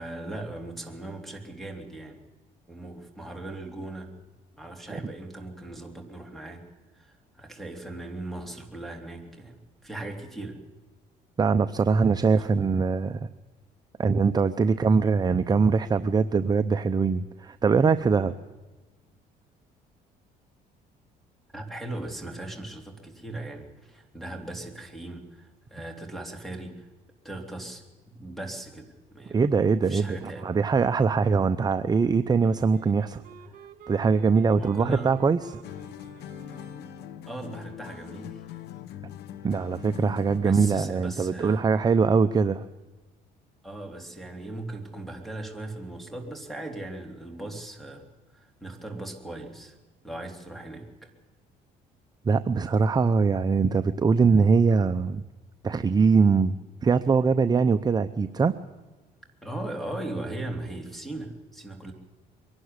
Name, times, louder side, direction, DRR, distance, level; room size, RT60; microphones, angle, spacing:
voice 1, 0.0-2.2 2.7-4.1 4.5-6.7 6.9-10.6 12.4-12.5 21.5-26.9 27.2-29.4 29.9-30.5 34.6-35.1 37.3-38.4 40.4-41.6 43.6-48.1 48.3-49.8 50.0-51.1 59.4-61.9, right 2 dB, ahead, 4 dB, 3.5 m, -38 dB
voice 2, 11.4-13.3 14.0-18.4 29.3-33.2 33.9-35.6 39.4-42.7 52.2-55.2 55.6-56.6 56.8-58.5, right 5 dB, 25° right, 10 dB, 0.7 m, -22 dB
Wind instrument woodwind instrument, 32.4-37.5, right 6 dB, 55° right, 3.0 m, -50 dB
sound 1, 35.6-41.0, left 11 dB, 75° left, 1.1 m, -42 dB
23.0 x 11.5 x 9.6 m, 1.2 s
cardioid pair, 110°, 17 cm